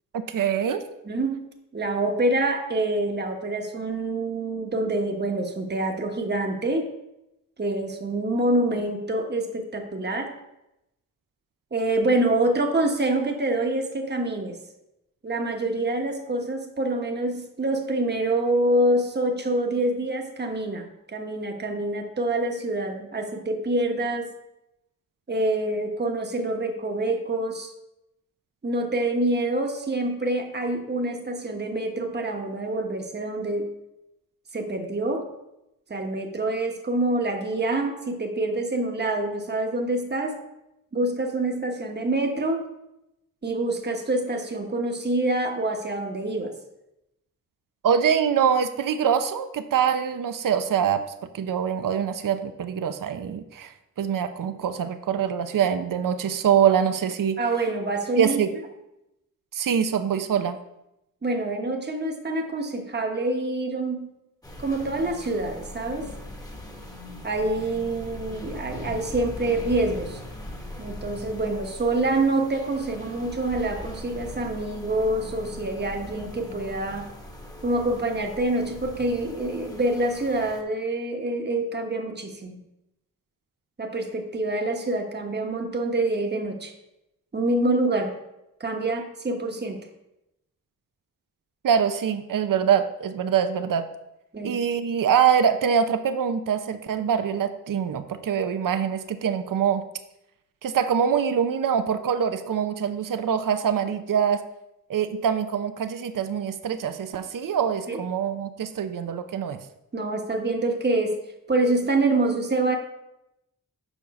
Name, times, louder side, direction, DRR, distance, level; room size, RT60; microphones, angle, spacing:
voice 1, 0.1-0.8 47.8-51.0 51.3-53.7 54.0-57.4 58.2-58.5 59.5-60.6 91.6-93.8 94.4-99.9 100.6-104.4 104.9-109.6, right 8 dB, 70° right, 9 dB, 0.6 m, -24 dB
voice 2, 1.1-1.4 1.7-6.9 7.6-10.3 11.7-14.6 15.2-24.3 25.3-27.7 28.6-33.7 34.5-35.3 35.9-40.4 40.9-42.6 43.4-46.5 57.4-58.4 61.2-64.1 64.6-66.1 67.2-70.2 70.8-77.1 77.6-82.6 83.8-86.7 87.3-88.1 88.6-89.8 94.3-94.6 107.9-108.0 109.9-111.2 111.5-112.8, right 2 dB, 30° right, 3 dB, 1.1 m, -26 dB
sound 1, 64.4-80.6, left 1 dB, 10° left, 1.1 m, -40 dB
7.1 x 5.5 x 5.2 m, 0.87 s
wide cardioid pair, 85°, 34 cm